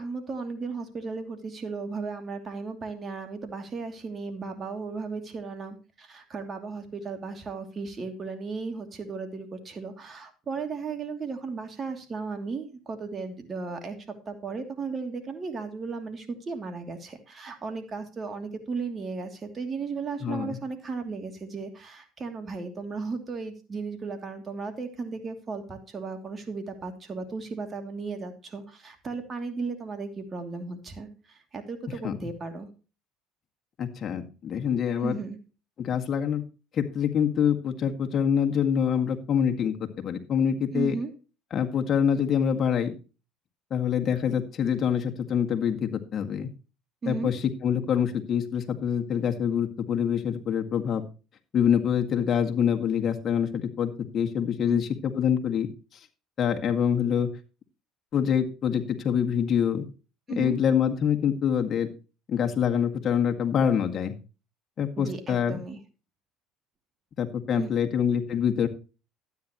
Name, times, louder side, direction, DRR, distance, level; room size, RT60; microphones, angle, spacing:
voice 1, 0.0-14.0 14.3-32.7 35.0-35.4 40.7-41.1 47.0-47.3 54.7-54.8 60.3-60.6 65.0-65.8 67.6-67.7, right 4 dB, 35° right, 6 dB, 2.8 m, -35 dB
voice 2, 20.2-20.6 32.0-32.1 33.8-35.2 35.8-36.4 36.7-40.9 41.5-42.9 43.7-46.5 47.1-51.0 51.5-54.9 55.1-55.7 56.4-57.3 58.1-59.8 60.4-61.9 62.3-64.1 64.8-65.6 67.2-68.7, left 8 dB, 45° left, 4 dB, 1.9 m, -25 dB
12.5 x 9.8 x 3.1 m, 0.33 s
supercardioid pair, 85°, 0 cm